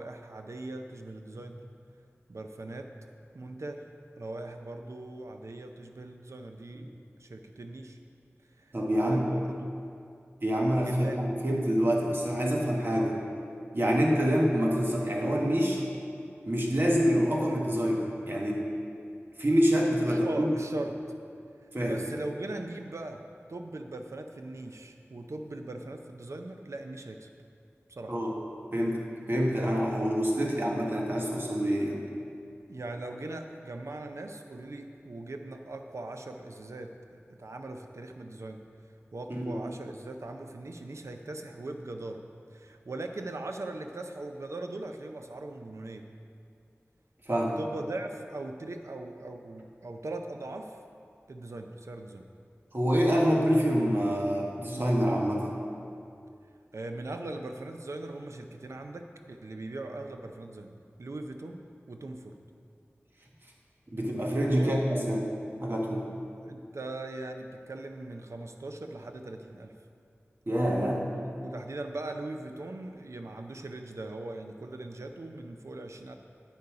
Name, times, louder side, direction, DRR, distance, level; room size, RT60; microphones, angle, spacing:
voice 1, 0.0-1.6 2.3-2.9 3.3-3.8 4.2-6.9 7.2-8.0 8.6-9.7 10.8-11.3 20.1-21.0 21.8-23.2 23.5-27.3 27.9-28.1 32.7-38.6 39.1-42.2 42.5-46.0 47.4-50.8 51.3-52.3 56.7-62.4 64.5-64.7 66.4-69.7 71.1-76.1, right 2 dB, 80° right, 5 dB, 0.5 m, -40 dB
voice 2, 8.7-9.3 10.4-13.2 13.7-15.8 16.5-18.6 19.4-20.5 21.7-22.0 28.1-28.4 28.7-32.0 39.3-39.6 47.3-47.6 52.7-55.5 63.9-65.3 65.6-66.1 70.5-71.1, equal, 50° right, -2 dB, 1.4 m, -26 dB
8.1 x 6.8 x 4.8 m, 2.4 s
wide cardioid pair, 45°, 5 cm